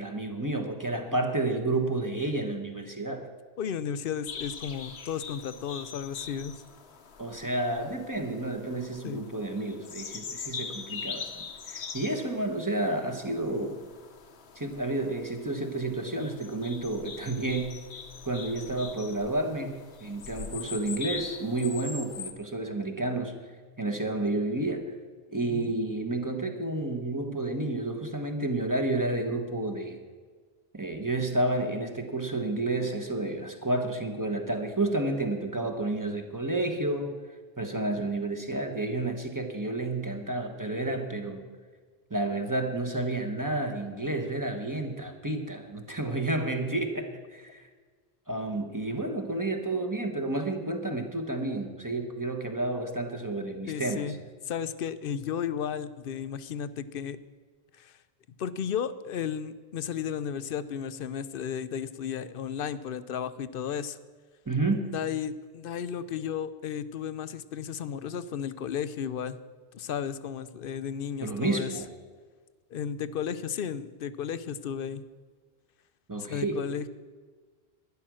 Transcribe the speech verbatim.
amigo mío, porque era parte del grupo de ella en la universidad. Oye, en la universidad es, es como todos contra todos, algo así, ¿ves? O sea, depende, ¿no? Depende si es un grupo de amigos, ahí sí, sí se complica bastante. Y eso, hermano, o sea, ha sido, ha habido, existido ciertas situaciones, te comento que también cuando yo estaba por graduarme, entré a un curso de inglés muy bueno, con profesores americanos, en la ciudad donde yo vivía, y me encontré con un grupo de niños, ¿no? Justamente mi horario era de grupo de... Eh, yo estaba en este curso de inglés, eso de las cuatro o cinco de la tarde, justamente me tocaba con niños de colegio, personas de universidad, y había una chica que yo le encantaba, pero era, pero la verdad no sabía nada de inglés, era bien tapita, no te voy a mentir. Um, y bueno, con ella todo bien, pero más bien cuéntame tú también, o sea, yo creo que he hablado bastante sobre mis Sí, temas. sí. Sabes que yo igual, de, imagínate que, porque yo el- me salí de la universidad el primer semestre, de, de ahí estudié online por el trabajo y todo eso. De Ujú. ahí, de ahí lo que yo eh, tuve más experiencias amorosas fue en el colegio igual. Tú sabes cómo es eh, de niños Lo todo eso. mismo. En, de colegio, sí, de colegio estuve ahí. O Ok. sea, de colegio.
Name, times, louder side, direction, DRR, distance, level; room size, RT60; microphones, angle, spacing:
voice 1, 0.0-3.3 7.2-13.8 14.5-17.7 18.2-23.3 23.8-24.9 25.3-30.0 30.7-37.1 37.6-41.4 42.1-47.7 48.3-54.0 64.5-64.8 71.2-71.9 76.1-76.6, right 2 dB, 20° right, 3 dB, 1.2 m, -30 dB
voice 2, 3.6-6.6 9.0-9.2 25.5-25.8 53.7-54.2 54.5-57.2 57.8-58.0 58.4-64.0 64.9-69.4 69.7-71.7 72.7-75.0 76.2-76.9, left 8 dB, 65° left, 14 dB, 0.7 m, -34 dB
sound 1, 4.3-22.3, left 6 dB, 85° left, 1.2 m, -42 dB
11.5 x 10.5 x 6.2 m, 1.5 s
omnidirectional pair, 1.0 m